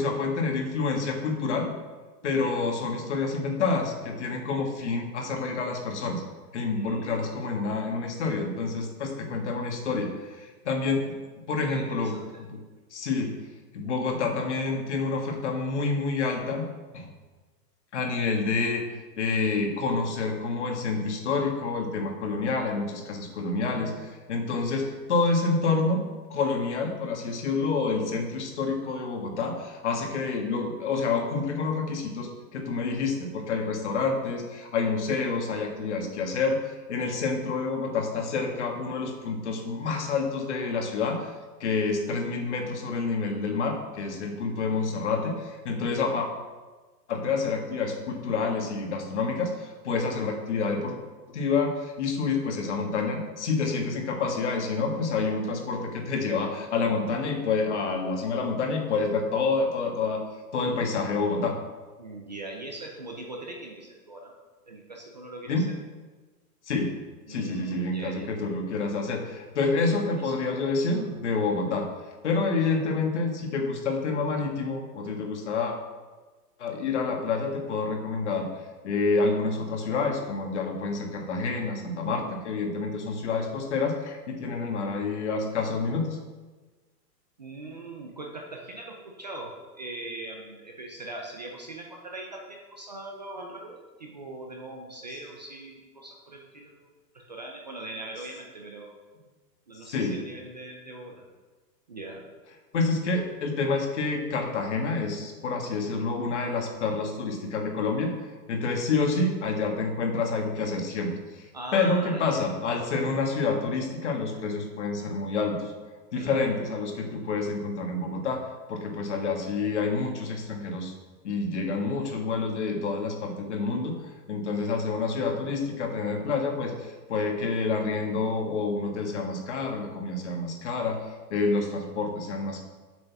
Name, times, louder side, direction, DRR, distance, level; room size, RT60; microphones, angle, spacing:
voice 1, 0.0-1.7 2.2-6.2 6.5-11.2 11.5-12.1 12.4-12.6 12.9-13.3 13.7-16.7 16.9-17.1 17.9-26.0 26.3-36.6 36.9-41.3 41.6-46.3 47.1-51.0 51.3-60.2 60.5-61.6 65.5-65.7 66.7-66.9 67.3-71.9 72.2-75.7 76.6-78.5 78.8-86.2 99.8-100.1 102.7-108.1 108.5-115.6 116.1-120.9 121.2-132.6, left 4 dB, 45° left, 3 dB, 1.7 m, -28 dB
voice 2, 2.2-2.6 6.7-7.9 11.6-12.4 56.9-57.5 62.0-64.4 64.7-65.6 67.3-68.3 70.0-70.3 87.4-96.8 97.1-99.0 99.7-101.2 101.9-102.3 111.5-112.5 116.1-116.4, right 2 dB, 25° right, 0 dB, 0.6 m, -41 dB
7.8 x 7.8 x 5.9 m, 1.3 s
hypercardioid pair, 180°, 49 cm